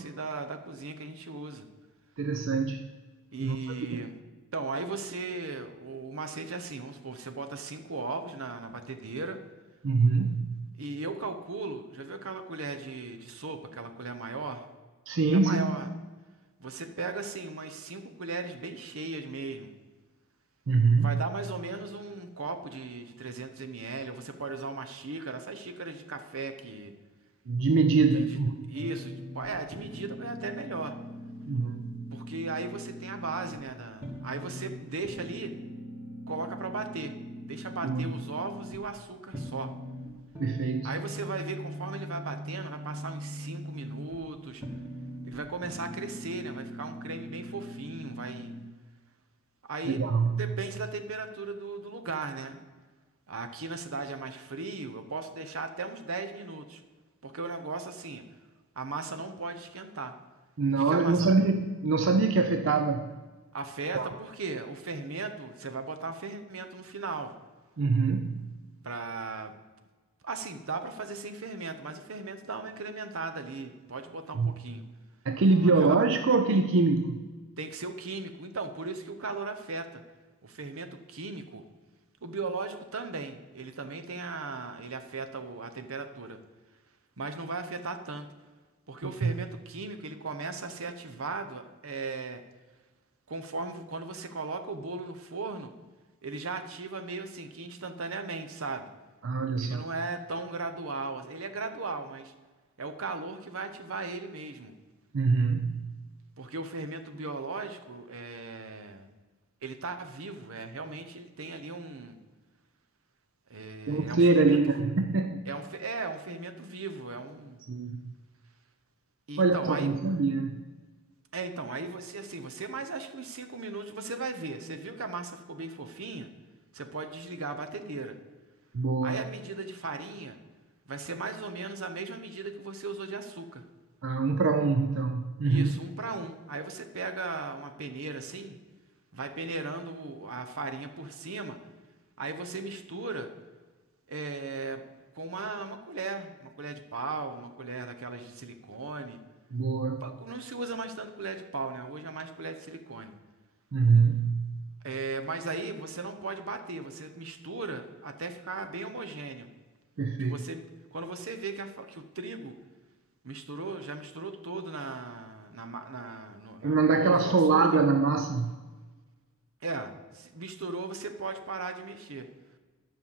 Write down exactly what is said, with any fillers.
da, da cozinha que a gente usa. Interessante. E então, aí você, o macete é assim, vamos supor, você bota cinco ovos na, na batedeira Uhum. e eu calculo, já viu aquela colher de, de sopa, aquela colher maior? É Sim, sim. maior. Você pega assim umas cinco colheres bem cheias mesmo. Vai dar Uhum. mais ou menos um copo de, de trezentos mililitros. Ou você pode usar uma xícara, essas xícaras de café que De medida. de, de- isso, de, é, de medida é até melhor. Uhum. Porque aí você tem a base, né? da- aí você deixa ali, coloca para bater. Deixa bater os Uhum. ovos e o açúcar só. Perfeito. Aí você vai ver conforme ele vai batendo, vai passar uns cinco minutos, ele vai começar a crescer, né? Vai ficar um creme bem fofinho, vai. Aí Legal. depende da temperatura do, do lugar, né? Aqui na cidade é mais frio, eu posso deixar até uns dez minutos, porque o negócio assim, a massa não pode esquentar. O que que Não, a eu não massa sabia, não sabia que afetava. afeta? Porque o fermento, você vai botar fermento no final, Uhum. pra assim, dá pra fazer sem fermento, mas o fermento dá uma incrementada ali, pode botar um pouquinho. Aquele Aquela biológico ou aquele químico? tem que ser o químico. Então, por isso que o calor afeta. O fermento químico, o biológico também, ele também tem a, ele afeta o- a temperatura, mas não vai afetar tanto, porque o fermento químico ele começa a ser ativado é, conforme quando você coloca o bolo no forno, ele já ativa meio assim que instantaneamente, sabe? Ah, olha Ele só. não é tão gradual, ele é gradual, mas é o calor que vai ativar ele mesmo. Uhum. Porque o fermento biológico, é, ele está vivo, é, realmente ele tem ali um, Tem um é, é um ser ali, fermento, né? é um, fe- é um fermento vivo, é um, Sim. e Olha então só, não aí, sabia. é, então aí você assim, você mais acho que uns cinco minutos você vai ver, você viu que a massa ficou bem fofinha, você pode desligar a batedeira. Aí a Boa. medida de farinha vai ser mais ou menos a mesma medida que você usou de açúcar. Ah, um para um, então. Uhum. Isso, um para um. Aí você pega uma peneira assim, vai peneirando a farinha por cima, aí você mistura é, com uma, uma colher, uma colher de pau, uma colher daquelas de silicone. Boa. Não se usa mais tanto colher de pau, né? Hoje é mais colher de silicone. Uhum. É, mas aí você não pode bater, você mistura até ficar bem homogêneo. Que Perfeito. você, quando você vê que, a fa- que o trigo misturou, já misturou todo na, na, ma- na- Para não no, dar no aquela bolo, vamos solada supor. na massa. É, se misturou, você pode parar de mexer.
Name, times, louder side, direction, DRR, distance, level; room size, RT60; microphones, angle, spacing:
voice 1, 0.0-1.7 3.3-4.2 4.5-9.4 10.8-14.7 15.3-15.9 16.6-19.7 21.0-26.9 28.1-28.4 28.7-31.0 32.1-35.5 36.3-37.2 37.4-39.7 40.8-44.6 45.2-48.5 49.7-50.0 50.3-52.6 53.3-56.8 57.2-58.2 58.8-60.1 60.8-61.4 63.5-67.3 68.8-69.5 70.2-74.8 75.4-76.2 77.6-80.0 80.4-81.6 82.2-86.4 87.2-88.3 88.9-92.4 93.3-95.7 96.2-98.9 99.6-102.3 102.8-104.8 106.4-109.1 109.6-112.2 113.5-114.8 115.5-117.6 119.3-119.9 121.3-126.3 126.7-128.2 129.0-130.4 130.9-133.6 135.4-138.6 139.1-141.6 142.2-143.3 144.1-144.8 145.1-149.2 150.0-153.1 154.8-159.5 160.2-160.6 160.9-162.6 163.2-167.8 169.6-172.3, right 3 dB, 85° right, 8 dB, 0.9 m, -37 dB
voice 2, 2.2-2.9 3.4-3.6 3.9-4.1 9.8-10.6 15.1-15.7 20.7-21.2 27.5-28.6 31.5-32.0 37.8-38.1 40.4-40.9 49.9-50.4 60.6-63.1 63.9-64.1 67.8-68.3 74.3-74.6 75.3-77.2 89.2-89.3 99.2-99.8 105.1-105.9 113.9-115.4 117.7-118.0 119.4-120.6 128.7-129.2 134.0-135.7 149.5-150.0 153.7-154.5 160.0-160.4 166.6-168.5, right 4 dB, 65° right, 8 dB, 0.5 m, -24 dB
sound 1, 28.7-48.6, equal, 10° right, 1.4 m, -41 dB
11.0 x 5.6 x 7.2 m, 1.3 s
head